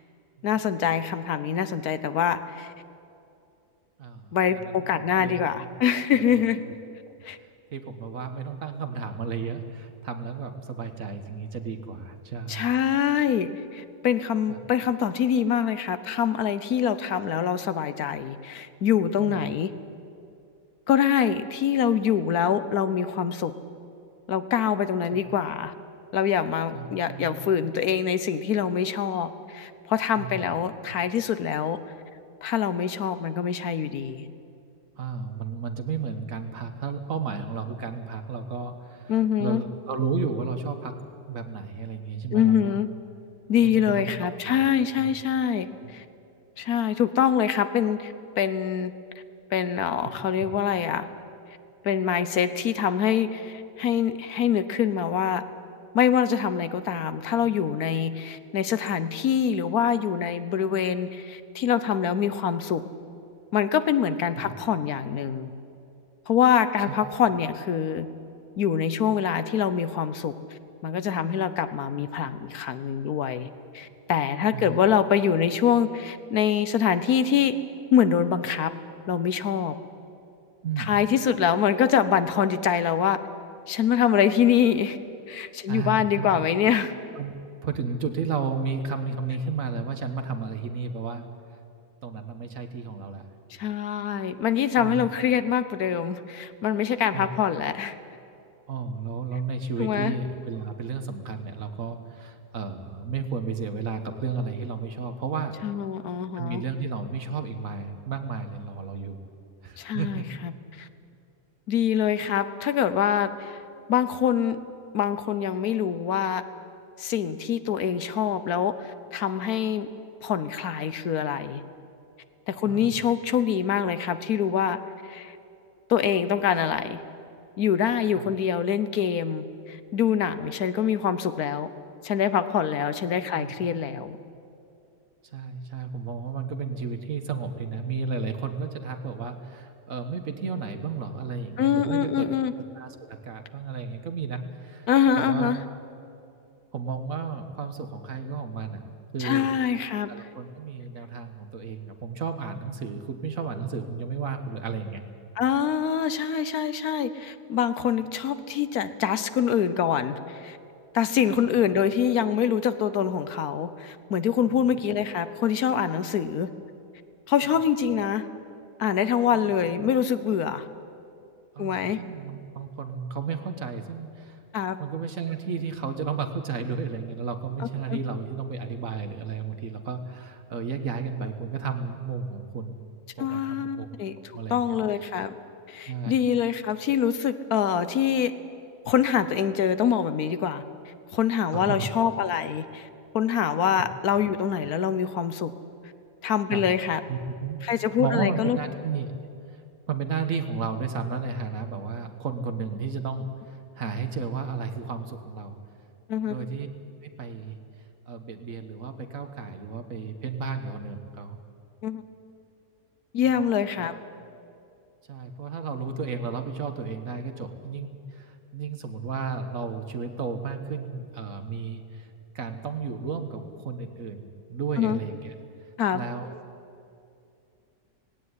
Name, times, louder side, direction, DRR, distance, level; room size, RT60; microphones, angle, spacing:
voice 1, 0.4-2.7 4.3-6.6 7.2-7.4 12.5-19.7 20.9-23.5 24.3-25.7 26.1-31.8 32.4-34.3 39.1-39.6 42.3-42.9 43.5-45.7 45.9-46.0 46.6-48.9 49.5-51.1 51.8-55.4 55.9-62.8 63.5-65.5 66.3-68.1 68.6-70.3 70.8-73.5 73.7-77.5 77.9-78.7 79.1-79.8 80.8-83.2 83.7-85.0 85.3-86.9 93.6-97.9 99.8-100.1 105.6-106.6 109.8-110.5 110.8-110.9 111.7-113.6 113.9-114.6 114.9-116.4 117.0-119.9 120.2-121.6 122.5-125.3 125.9-127.0 127.6-131.7 132.0-134.2 141.6-142.5 144.9-145.6 149.2-150.1 155.4-160.6 160.9-166.5 167.3-168.3 168.8-170.7 171.6-172.0 174.5-174.8 177.9-178.0 183.2-184.2 184.5-185.3 185.7-188.3 188.9-190.6 191.1-192.9 193.1-195.5 196.2-197.0 197.6-198.6 206.1-206.5 211.8-212.0 213.1-213.9 224.8-225.0 225.8-226.0, left 9 dB, 80° left, 13 dB, 1.3 m, -25 dB
voice 2, 4.0-4.9 5.1-5.7 6.2-6.4 7.7-12.7 14.5-14.6 19.2-19.5 25.1-25.2 26.7-27.4 30.2-30.5 35.0-41.0 41.3-42.8 43.6-44.6 45.0-45.1 50.0-50.2 64.5-64.6 66.9-67.0 74.5-74.8 80.6-80.9 85.7-86.3 87.2-87.4 87.6-91.3 92.0-93.2 94.8-95.1 97.1-97.3 98.7-105.6 106.4-109.2 109.6-110.3 122.7-123.0 128.2-128.3 133.3-133.5 135.3-142.3 142.8-144.9 145.2-145.5 146.7-148.8 149.1-149.5 150.1-155.0 157.8-157.9 161.3-161.7 164.5-164.7 167.4-167.5 169.3-169.5 171.6-174.4 174.8-182.9 183.2-183.9 184.3-184.8 185.9-186.2 191.5-191.8 196.5-196.7 197.1-197.6 198.0-199.1 199.5-199.6 199.9-205.6 206.3-206.7 207.0-207.6 208.1-211.4 213.2-213.5 213.9-214.0 215.1-222.1 222.4-225.3 225.9-226.4, right 5 dB, 65° right, 8 dB, 1.7 m, -33 dB
18.0 x 17.0 x 9.6 m, 2.6 s
omnidirectional pair, 1.6 m